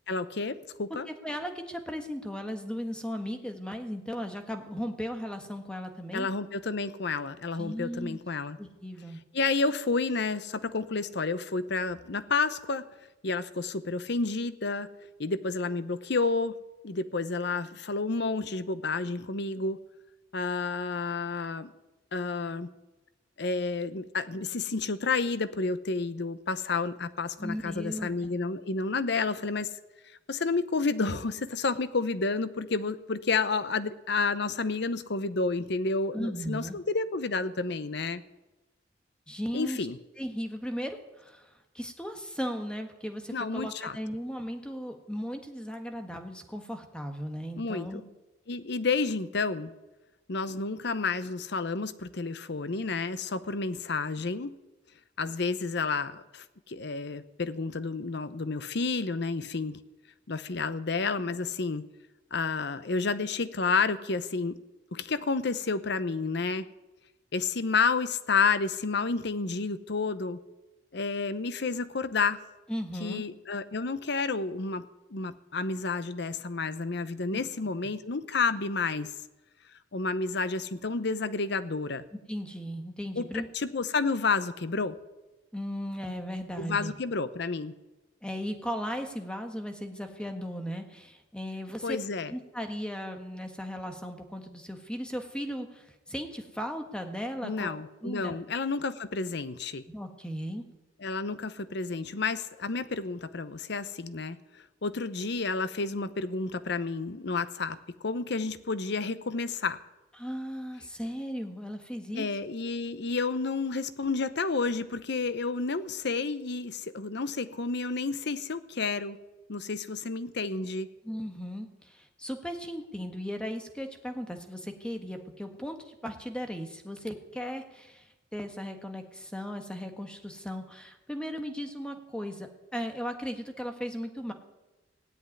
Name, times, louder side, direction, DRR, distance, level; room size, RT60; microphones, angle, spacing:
voice 1, 0.1-1.1 6.1-8.6 9.3-12.9 13.2-14.9 15.2-16.5 16.8-19.8 20.3-21.7 22.1-22.7 23.4-29.7 30.3-38.2 39.5-40.0 43.3-44.0 47.6-47.9 48.5-49.7 50.3-54.5 55.2-59.8 60.3-61.9 62.3-64.6 64.9-66.7 67.3-70.4 70.9-72.4 73.0-79.1 79.9-82.0 83.2-83.3 83.5-85.0 86.6-87.7 91.8-92.3 97.4-99.8 101.0-104.4 104.8-109.8 112.1-119.2 119.5-120.9, left 4 dB, 65° left, 13 dB, 0.8 m, -30 dB
voice 2, 1.1-6.3 7.6-8.2 8.6-9.2 27.4-28.4 36.1-36.8 39.3-39.8 40.2-41.5 41.7-48.0 72.7-73.2 77.3-77.4 82.3-83.5 85.5-86.9 88.2-92.0 92.3-98.3 99.9-100.6 110.2-112.3 121.0-134.3, equal, 5° left, 5 dB, 1.5 m, -36 dB
17.0 x 8.1 x 9.6 m, 1.1 s
head